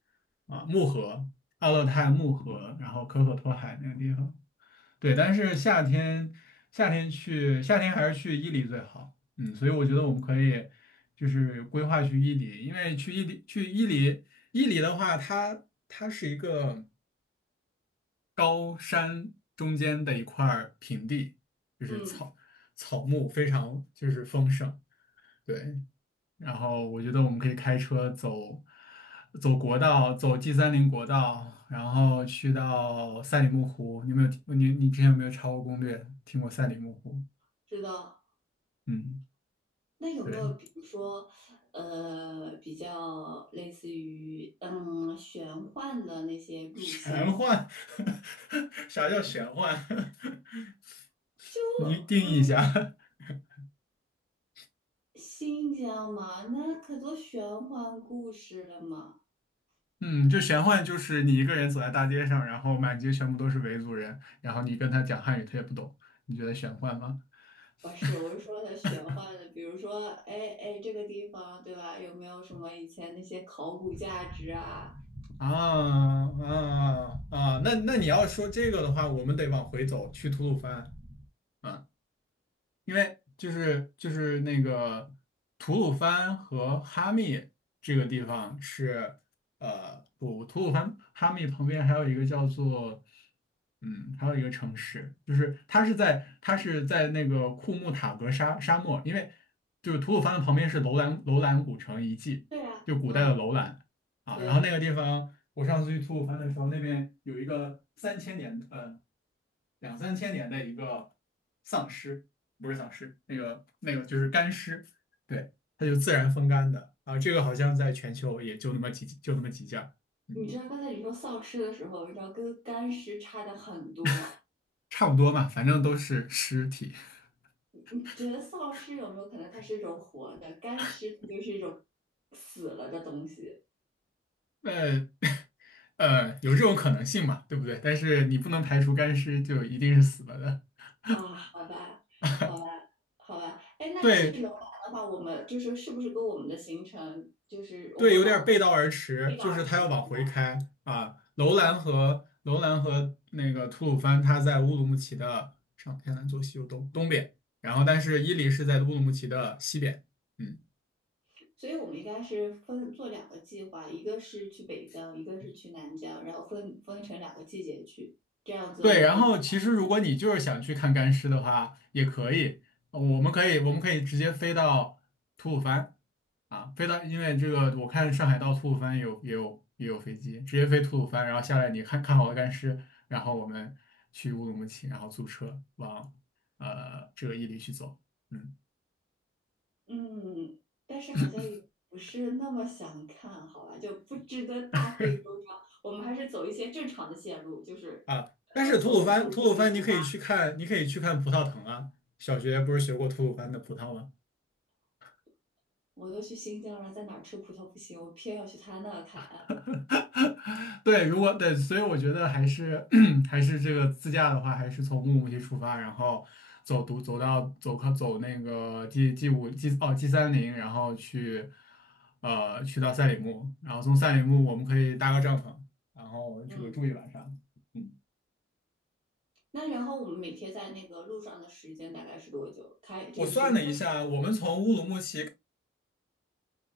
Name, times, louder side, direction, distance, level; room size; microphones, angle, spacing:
voice 1, 0.5-1.3 1.6-4.4 5.0-6.3 6.7-9.1 9.4-10.7 11.2-14.2 14.5-15.6 15.9-16.8 18.4-19.3 19.6-21.3 21.8-22.0 22.8-24.7 25.5-25.8 26.4-37.2 38.9-39.2 40.3-40.5 46.8-51.0 51.4-51.5 51.8-52.9 53.2-53.4 60.0-65.9 66.3-67.2 68.0-68.2 68.8-69.2 75.4-80.9 81.6-81.8 82.9-85.1 85.6-87.4 87.8-89.1 89.6-93.0 93.8-99.3 99.8-102.4 102.9-103.7 104.3-105.3 105.6-107.7 108.0-109.0 109.8-111.0 111.7-112.2 112.6-114.8 115.3-115.5 115.8-119.9 120.3-120.4 124.0-124.3 124.9-127.2 130.8-130.9 134.6-141.2 142.2-142.5 144.0-144.3 148.0-155.5 155.9-157.3 157.6-160.0 160.4-160.6 168.8-172.6 172.9-174.9 175.4-175.9 176.5-179.5 179.8-182.8 183.1-183.7 184.1-186.1 186.6-187.9 188.3-188.5 191.1-191.3 194.7-195.1 198.1-198.3 198.5-201.9 202.2-204.1 209.5-221.5 222.2-225.6 226.0-227.4 227.7-227.9 233.2-235.3, left 3 dB, 55° left, 0.6 m, -28 dB
voice 2, 21.9-22.2 37.7-38.2 40.0-47.4 51.5-52.5 55.1-59.1 67.8-75.0 102.5-103.3 104.3-104.6 120.3-124.3 127.7-131.8 132.3-133.6 141.1-142.8 143.2-148.4 149.3-150.3 161.6-168.1 168.5-169.2 169.8-169.9 176.5-176.6 189.9-190.5 190.9-191.6 191.9-198.0 198.5-200.0 206.0-209.5 226.5-226.8 229.5-233.6, equal, 35° right, 2.3 m, -39 dB
Heartbeat Drone, 73.8-81.3, equal, 15° right, 0.6 m, -44 dB
5.1 x 3.7 x 2.3 m
head